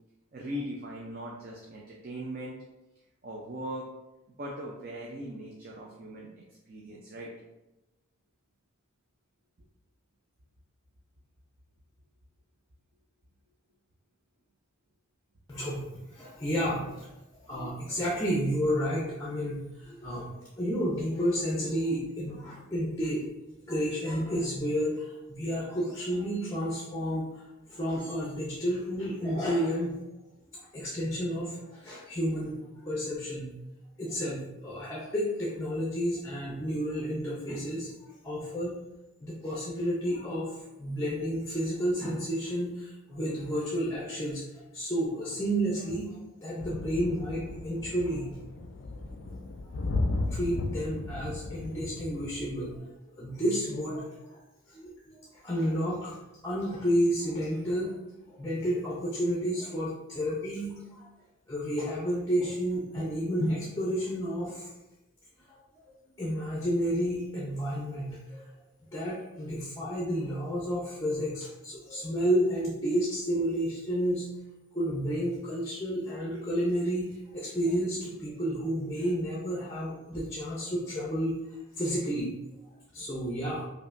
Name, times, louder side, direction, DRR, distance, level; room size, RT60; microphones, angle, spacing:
voice 1, 0.3-2.5 3.2-3.9 4.4-6.3 6.7-7.3, equal, 45° right, -2 dB, 0.5 m, -39 dB
voice 2, 15.5-17.1 17.5-23.2 23.7-27.4 27.7-29.9 30.5-33.5 34.0-38.7 39.2-48.3 50.3-52.9 53.2-54.4 54.7-54.9 55.3-57.9 58.3-61.1 61.5-64.7 65.5-65.6 66.2-68.4 68.9-74.3 74.7-81.3 81.8-82.3 82.9-83.6, equal, 15° left, -5 dB, 0.6 m, -31 dB
sound 1, 46.6-52.8, left 2 dB, 60° left, 0.4 m, -35 dB
5.2 x 2.6 x 2.5 m, 0.98 s
head